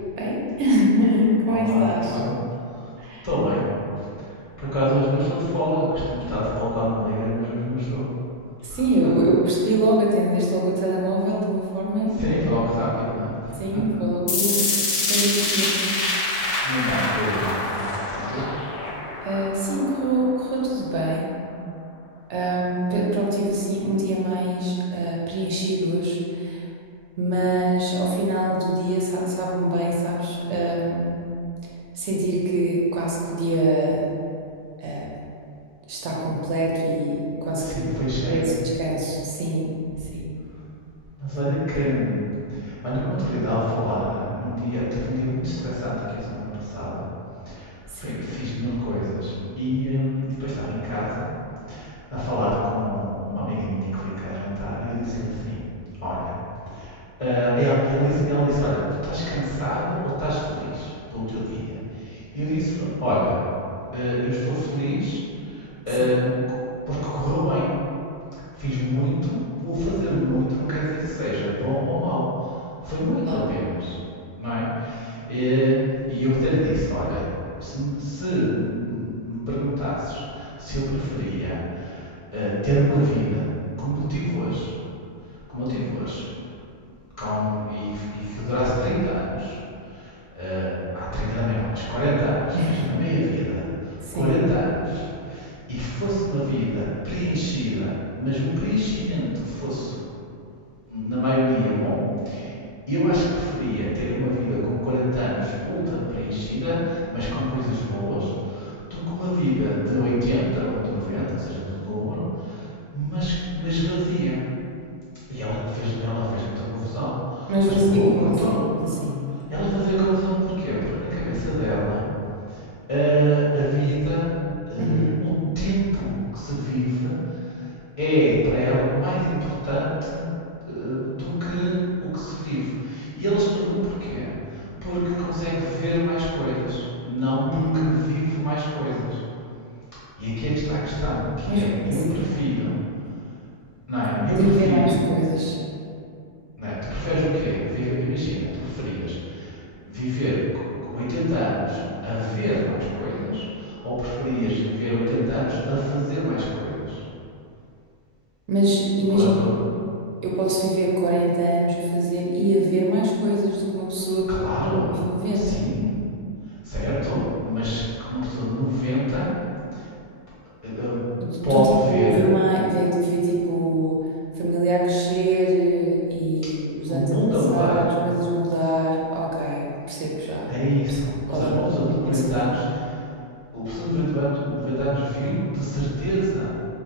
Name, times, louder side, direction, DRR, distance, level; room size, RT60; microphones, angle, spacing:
voice 1, 0.2-2.2 3.0-3.3 8.7-12.2 13.6-15.9 19.2-21.3 22.3-26.6 27.2-31.2 32.0-34.0 34.8-35.1 35.9-38.5 38.8-39.8 40.1-40.4 48.0-48.2 73.2-73.4 92.5-93.0 94.1-94.4 117.5-119.2 124.8-125.3 137.4-138.0 141.5-141.9 142.2-142.4 144.1-145.6 158.5-159.5 160.2-164.3 164.9-165.6 171.2-174.0 174.4-177.1 177.5-180.5 180.9-182.5, right 1 dB, 75° right, -3 dB, 0.9 m, -23 dB
voice 2, 1.5-1.9 2.1-2.3 2.7-2.9 3.2-3.7 4.0-8.1 8.7-8.8 12.1-13.8 16.6-17.8 18.1-18.5 37.6-38.5 41.2-47.1 47.4-51.3 51.7-55.6 56.0-56.4 56.7-63.4 63.9-66.3 66.9-67.7 68.5-74.0 74.4-77.3 77.6-83.5 83.8-84.7 85.3-86.3 87.2-89.6 89.8-97.9 98.2-100.0 100.9-102.6 102.9-114.4 115.3-119.1 119.3-122.1 122.5-124.3 124.7-130.3 130.7-139.2 140.2-142.7 143.9-144.9 146.6-150.4 150.9-157.0 159.1-159.6 164.3-165.0 165.3-166.0 166.4-167.8 168.1-169.3 169.7-169.9 170.6-171.0 171.4-172.3 176.9-177.9 180.5-183.1 183.5-186.5, equal, 30° left, -12 dB, 1.1 m, -25 dB
sound 1, 14.3-20.3, left 2 dB, 90° left, 0.9 m, -25 dB
2.5 x 2.4 x 4.0 m, 2.5 s
omnidirectional pair, 1.2 m